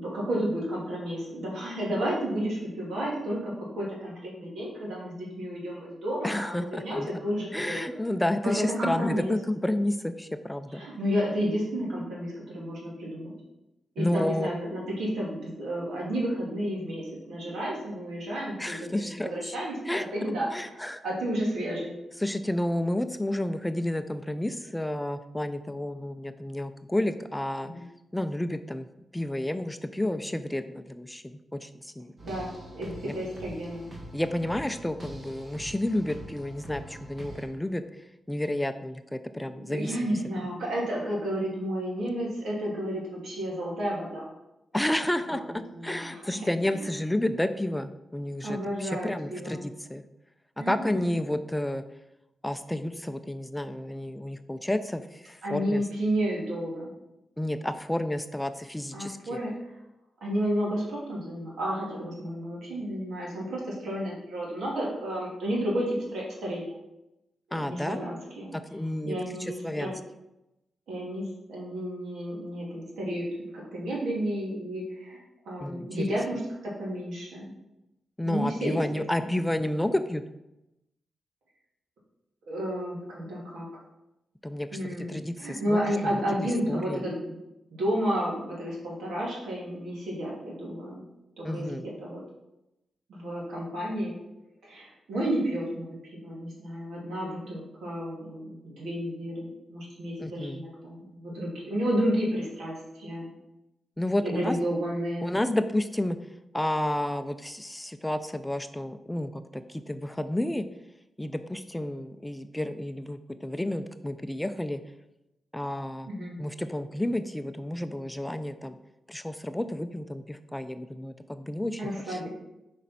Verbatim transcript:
Ну, какой тут будет компромисс? Давай давай ты будешь выпивать только в какой-то конкретный день, когда мы с детьми уйдем из дома, а вот вернемся, ты уже трезвый. Ну да, это Вот очень это странный такой компромисс. компромисс вообще, правда. Ну, я это единственный компромисс, который можно придумать. Или там, не знаю, Но на на каких-то бз э, одни выходные в месяц нажираемся, мы уезжаем, ты за детьми нажрать. возвращаемся, а ты да, а ты уже свежий. Слушайте, ну мы вот с мужем выходили на компромисс, а, в плане того, ну, у меня там не алкоголик, а, Мгм. ну, он любит там пиво. Я ему говорю, что пиво вообще вредно для мужчин очень сильно. Да, эс Я из-за эстрогена. я понимаю, что как бы мужчины любят пиво, я не знаю, почему-то они его прям любят невероятно, у них какая-то прям Я не зависимость от него. знаю, ка это, как говорит мой немец, это, говорит, вообще золотая вода. Поэтому Слушайте, а немцы же любят, да, пиво? У них же это вообще обожают прям в пиво. традициях. А как Мгм. они вот, э, остаются, вот я не знаю, они у них получается в Они форме не ос пьянеют долго. Нет, а в форме оставаться А в физически? форме они много спортом занима а, хотя боже мой, мой вообще не занимается, он просто стройная природа. Много, эм, у них другой тип стро старения, А, не да? славянские. Как И не в отличие от они стра славянских? и они с они не не это, не стареют как-то медленнее и, М, ам, едят, интересно. может, как-то поменьше. Ну, Ну, не а все пиво они а естественно. пиво они много пьют? Э, когда как. А то мне кажется, вот эти М, традиции ну, смотришь, они там од какие-то один вот истории. этот дома, вот это с полторашкой не сидят, я думаю. Только если Мгм. где-то вот в компании. Мой не пьет много пива, не знаю, одна бутылка в в две недели, может, в месяц даже Мгм. иногда. У него други у него другие пристрастия Ну вот у нас у цивилизованные. нас, допустим, а, вот с ситуация была, что, ну, как-то какие-то выходные, и, допустим, и пер или было какое-то время, вот как мы переехали, а, Мгм. мы в теплом климате, и вот у мужа было желание там, пришел с работы, выпил там пивка. Я говорю: "Ну, это как бы не очень". Расслабиться.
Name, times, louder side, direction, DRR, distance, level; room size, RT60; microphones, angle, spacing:
voice 1, 0.0-8.0 8.5-9.4 10.7-13.3 14.0-20.8 21.0-21.9 27.6-27.8 32.2-33.9 39.4-44.3 45.3-46.4 46.7-46.9 48.4-49.6 50.6-51.1 55.4-56.9 58.9-59.7 60.2-66.8 67.5-68.6 69.0-69.9 70.9-73.3 73.5-75.2 75.5-77.5 78.2-79.3 82.5-83.7 84.7-87.4 87.7-91.0 91.4-92.2 93.1-94.1 94.6-103.3 104.2-105.3 116.0-116.4 121.8-122.3, equal, 80° right, -4 dB, 2.2 m, -32 dB
voice 2, 6.2-7.1 7.5-10.8 14.0-14.5 18.6-19.3 19.9-20.1 20.5-21.0 22.2-27.7 28.1-28.9 29.1-32.1 33.0-33.1 34.1-37.8 38.3-40.0 44.7-50.0 50.6-51.8 52.4-55.8 57.4-59.4 67.5-68.0 68.5-69.9 75.6-76.2 78.2-80.2 84.4-84.8 85.1-86.2 86.7-87.1 91.4-91.9 100.2-100.6 104.0-104.6 105.2-106.2 106.5-110.7 111.2-114.8 115.5-116.1 116.4-118.8 119.1-121.8 122.1-122.3, left 1 dB, 10° left, 10 dB, 0.4 m, -31 dB
sound 1, 32.2-37.4, right 1 dB, 40° right, 1.6 m, -44 dB
5.9 x 5.2 x 4.2 m, 0.91 s
cardioid pair, 65°, 0 cm